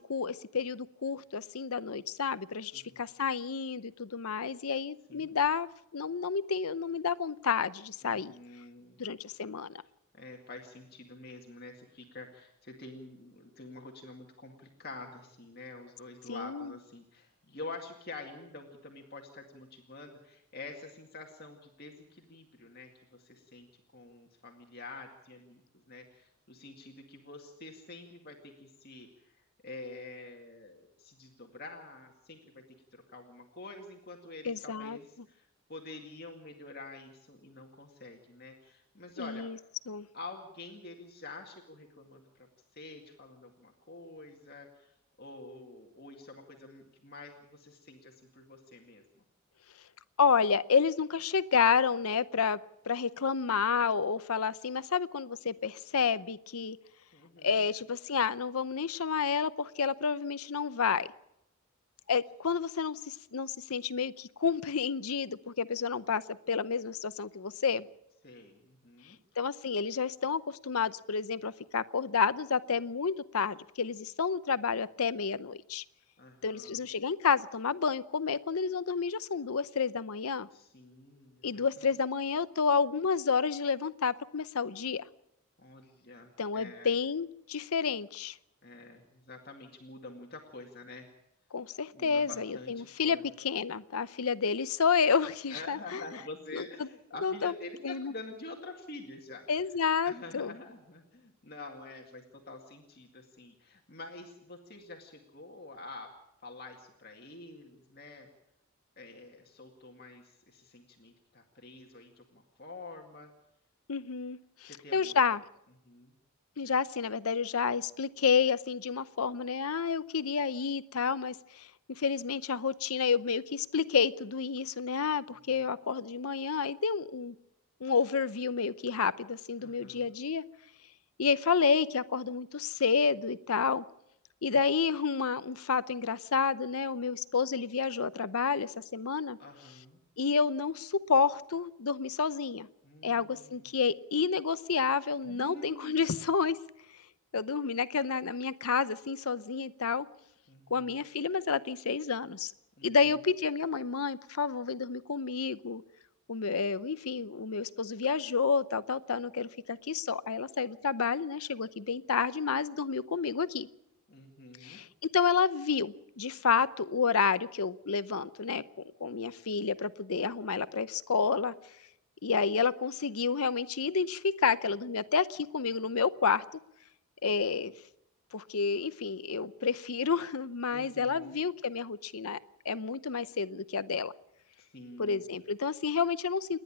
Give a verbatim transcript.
cu esse período curto, assim, da noite, sabe, pra gente ficar saindo e tudo mais, e aí me Sim. dá não não me tem não me dá vontade de sair Hum. durante a semana. É, faz sentido mesmo, né, você fica você tem tem uma rotina muito complicada, assim, né, os dois lados, Sim. assim. E eu acho que ainda o que também pode estar desmotivando é essa sensação de desequilíbrio, né, que você sente com os familiares e amigos, né, no sentido que você sempre vai ter que se, eh, se desdobrar, sempre vai ter que trocar alguma coisa, enquanto eles talvez Exato. poderiam melhorar isso e não conseguem, né. Mas olha, Isso. alguém deles já chegou reclamando pra você, te falando alguma coisa, ou ou isso é uma coisa que mais você sente, assim, por você mesmo? Olha, eles nunca chegaram, né, pra pra reclamar ou falar assim, mas sabe quando você percebe que, Uhum. eh, tipo assim: "Ah, não vamos nem chamar ela, porque ela provavelmente não vai". Eh, quando você não se não se sente meio que compreendido, porque a pessoa não passa pela mesma situação que você? Sei, uhum. Então, assim, eles já estão acostumados, por exemplo, a ficar acordados até muito tarde, porque eles estão no trabalho até meia-noite. Então eles precisam Aham. chegar em casa, tomar banho, comer, quando eles vão dormir já são duas, três da manhã. Sim, é E duas, três da verdade. manhã eu tô a algumas horas de levantar pra começar o dia. Olha, Então é é. bem diferente. É, exatamente, muda muita coisa, né. Com Muda certeza, e eu tenho bastante filha coisa. pequena, a filha deles sou eu que já Você não tô a não filha tão deles tá pequena. cuidando de outra filha já. Exato. Não, é, faz total sentido, assim. Mas você já chegou a falar isso pra eles, né, eh, soltou mais esse sentimento que tá preso aí de alguma forma? Uhum. Você tem Eu algum já. uhum. Já sim, na verdade eu já expliquei, assim, de uma forma, né: "Ah, eu queria ir e tal, mas infelizmente a rotina", eu meio que expliquei tudo isso, né: "Ah, porque eu Uhum. acordo de manhã", aí dei um um um overview meio que rápido, assim, do meu dia a Aham. dia. E aí falei que acordo muito cedo e tal. E daí uma um fato engraçado, né, o meu esposo ele viajou a trabalho essa semana, Aham. e eu não suporto dormir sozinha. É algo, assim, Hum. que é inegociável, não tem condições eu dormir naque na na minha casa, assim, sozinha e tal, com a minha Uhum. filha, mas ela tem seis anos. E daí eu Uhum. pedi à minha mãe: "Mãe, por favor, vem dormir comigo, o meu eh, enfim, o meu esposo viajou, tal, tal, tal, não quero ficar aqui só". Aí ela saiu do trabalho, né, chegou aqui bem tarde, mas dormiu comigo aqui. Uhum. Então ela viu, de fato, o horário que eu levanto, né, com com minha filha pra poder arrumar ela pra escola, e aí ela conseguiu realmente identificar que ela dormiu até aqui comigo no meu quarto, eh, porque, enfim, eu prefiro, mas ela Uhum. viu que a minha rotina é muito mais cedo do que a dela, por Sim. exemplo. Então, assim, realmente eu não sinto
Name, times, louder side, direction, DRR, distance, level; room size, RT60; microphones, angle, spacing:
voice 1, 0.1-5.7 5.9-8.3 9.0-9.7 16.3-16.7 34.4-35.0 39.2-39.6 39.9-40.1 50.2-52.6 52.9-56.8 57.4-61.1 62.1-66.2 66.5-67.8 69.4-75.8 76.4-80.5 81.4-85.0 86.4-88.3 91.5-96.0 96.5-96.9 97.2-97.5 97.8-98.1 99.5-100.5 113.9-115.4 116.6-121.7 122.0-127.3 127.8-130.4 131.2-133.8 134.4-139.4 140.2-142.7 143.0-146.6 147.3-150.1 150.7-152.5 152.8-155.8 156.3-163.7 164.6-164.9 165.1-168.6 169.0-171.5 172.2-176.4 177.2-177.7 178.3-182.4 182.7-184.1 185.0-186.6, left 5 dB, 80° left, 15 dB, 0.7 m, -30 dB
voice 2, 8.0-9.0 10.1-23.7 23.9-32.6 32.9-39.5 40.1-42.5 42.7-49.2 57.1-57.7 68.2-69.2 76.2-76.8 80.5-81.6 85.6-86.9 88.6-91.1 91.9-93.3 95.5-99.5 100.0-106.1 106.4-108.3 109.0-113.3 114.7-115.1 115.8-116.1 125.6-125.7 129.6-130.1 139.4-140.0 142.8-143.7 145.2-146.1 150.5-151.0 152.8-153.2 164.1-164.8 180.7-181.4 184.6-185.2, left 2 dB, 45° left, 1 dB, 2.1 m, -47 dB
29.0 x 11.0 x 8.6 m, 0.83 s
head